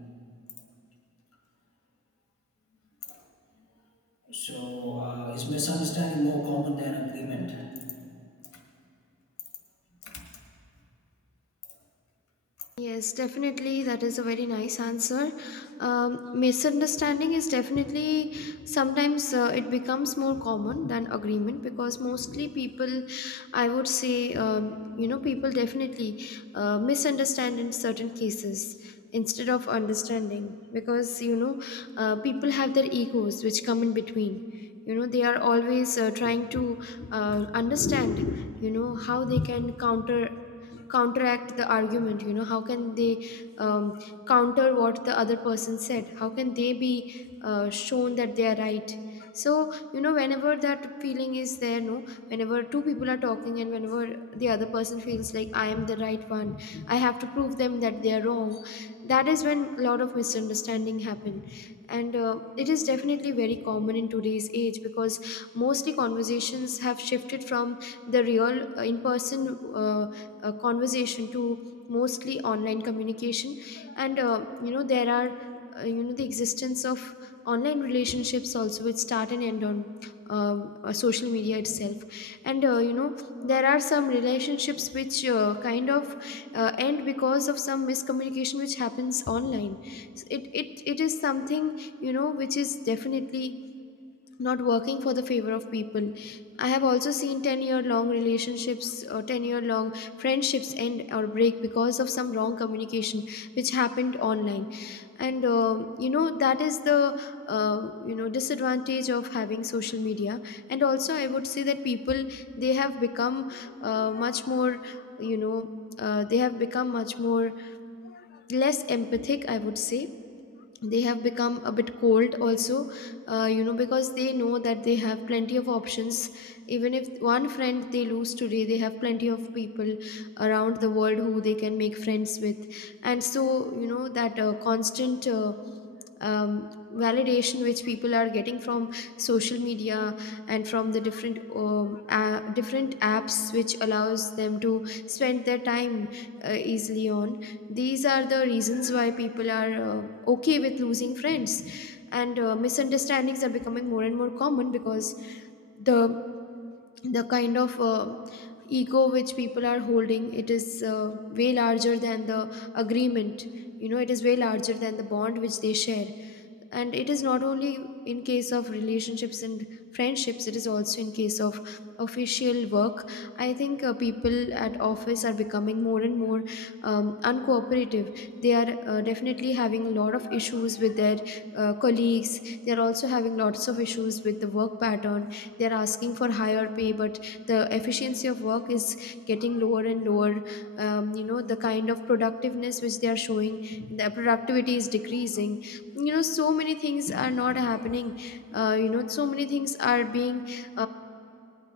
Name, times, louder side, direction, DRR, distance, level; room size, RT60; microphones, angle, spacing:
voice 1, 4.2-7.7 8.5-8.6 10.0-10.3, equal, 90° left, 1 dB, 1.6 m, -31 dB
voice 2, 12.8-34.4 34.9-40.3 40.7-71.6 71.9-75.3 75.7-77.1 77.5-83.1 83.4-93.5 94.4-115.7 116.0-117.7 118.1-120.1 120.8-135.5 136.2-155.4 155.8-156.2 157.0-163.3 163.8-166.4 166.7-169.7 169.9-200.9, left 5 dB, 45° left, 13 dB, 0.4 m, -27 dB
20.0 x 9.0 x 3.7 m, 2.5 s
head